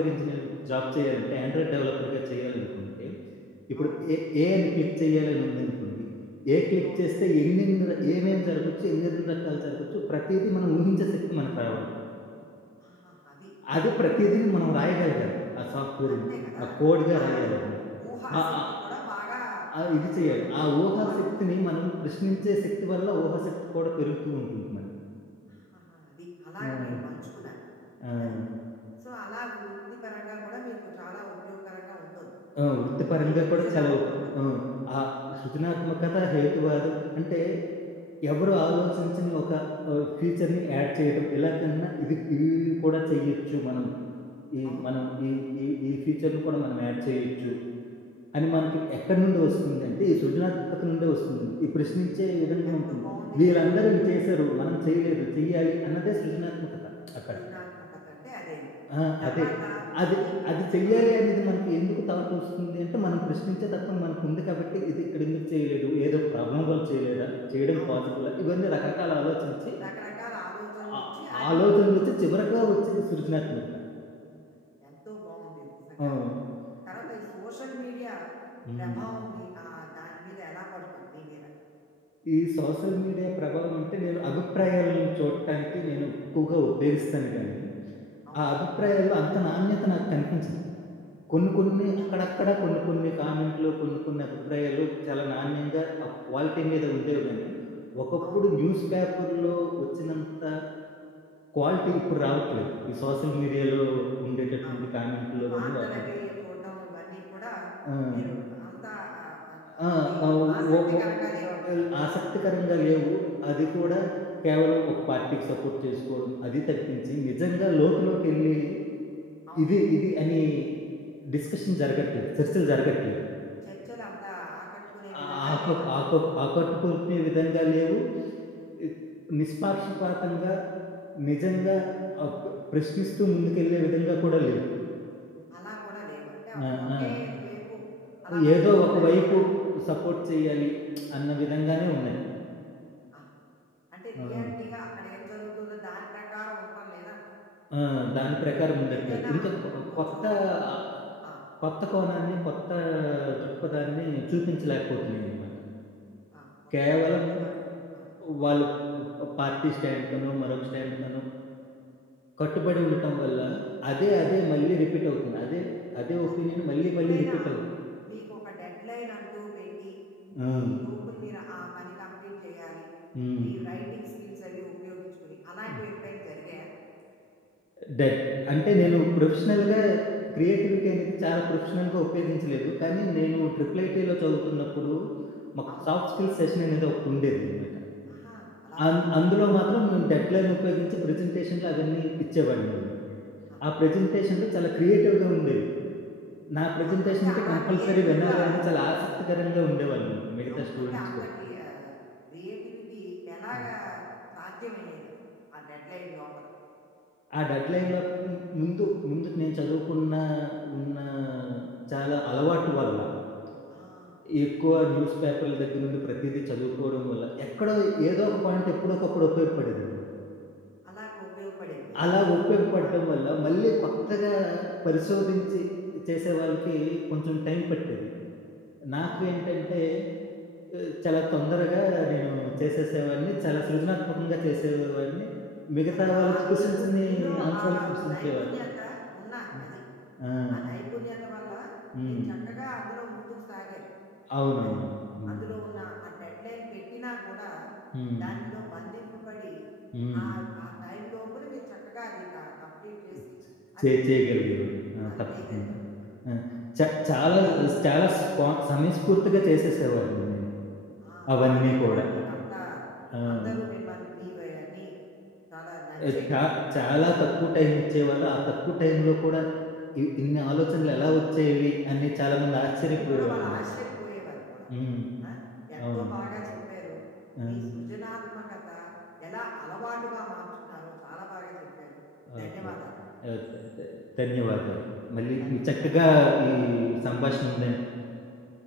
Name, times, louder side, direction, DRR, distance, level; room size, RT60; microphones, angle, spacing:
voice 1, 0.0-3.2 3.7-6.1 6.4-11.9 13.6-16.3 16.6-17.8 18.3-18.7 19.7-24.9 26.6-27.0 28.0-28.6 32.6-34.0 34.3-37.6 38.2-43.9 44.5-47.6 48.3-53.0 53.3-56.7 57.3-57.4 58.9-59.5 59.9-69.8 70.8-73.7 76.0-76.4 78.7-79.1 82.3-87.7 88.3-90.5 91.3-97.5 97.9-100.6 101.5-105.8 107.9-108.3 109.7-111.0 111.6-114.1 114.4-118.8 119.6-120.7 121.2-123.2 125.1-128.1 128.7-128.9 129.3-130.7 131.1-134.6 136.5-137.2 138.3-140.7 141.1-142.2 144.2-144.5 147.7-151.0 151.6-155.5 156.7-157.4 158.2-161.3 162.4-167.6 170.4-170.8 173.1-173.6 175.7-175.8 177.8-180.0 180.3-185.1 185.5-187.7 188.7-193.2 193.6-195.7 196.5-201.0 207.3-213.1 214.2-220.0 221.9-225.7 225.9-228.1 228.8-230.1 230.7-235.3 235.7-237.8 238.0-238.5 240.2-240.7 241.9-242.3 244.3-245.4 247.9-248.4 249.9-250.4 253.8-255.8 256.2-256.4 256.7-260.5 261.3-262.1 263.1-263.5 266.0-269.5 270.0-273.6 274.7-275.1 275.8-276.1 277.4-277.7 282.3-282.7 283.2-283.4 283.8-284.8 285.1-287.8, left 1 dB, 35° left, 0 dB, 0.5 m, -26 dB
voice 2, 12.8-13.5 16.1-16.8 17.1-17.5 18.0-20.0 20.3-20.5 21.0-21.4 25.5-27.6 28.2-28.4 29.0-32.3 33.2-34.1 35.3-35.5 44.6-44.9 52.7-54.1 57.3-58.7 59.2-59.8 60.2-60.3 60.6-61.1 67.7-68.0 69.8-71.9 74.8-76.3 76.9-78.3 78.8-81.4 88.3-88.5 91.9-92.3 98.2-98.4 104.6-104.8 105.3-107.7 108.1-111.6 113.9-114.1 119.5-119.7 123.6-126.1 135.5-137.8 138.2-138.6 138.9-139.4 143.1-143.2 143.9-147.3 148.2-148.3 148.9-149.6 149.9-150.4 151.2-151.4 156.3-156.5 156.9-157.0 157.4-157.5 157.9-158.1 166.3-166.4 166.8-167.5 168.0-169.9 170.6-172.8 173.4-176.7 185.7-185.9 188.1-189.1 193.5-193.6 196.8-198.6 200.5-201.9 202.3-204.1 204.3-205.1 205.5-206.5 213.7-214.2 214.9-215.1 220.8-222.2 222.8-223.0 229.0-229.3 229.6-229.9 235.9-239.8 240.5-241.7 242.0-243.8 244.6-244.8 245.3-247.7 248.2-249.6 250.1-253.4 253.7-254.3 255.0-255.9 256.5-256.6 257.1-257.7 261.0-262.8 263.2-264.9 265.5-266.3 272.9-274.7 275.2-275.4 275.7-277.0 277.4-278.9 279.2-282.0 282.4-283.0 285.4-285.7, left 1 dB, 15° left, -4 dB, 1.7 m, -40 dB
12.0 x 5.8 x 4.9 m, 2.7 s
head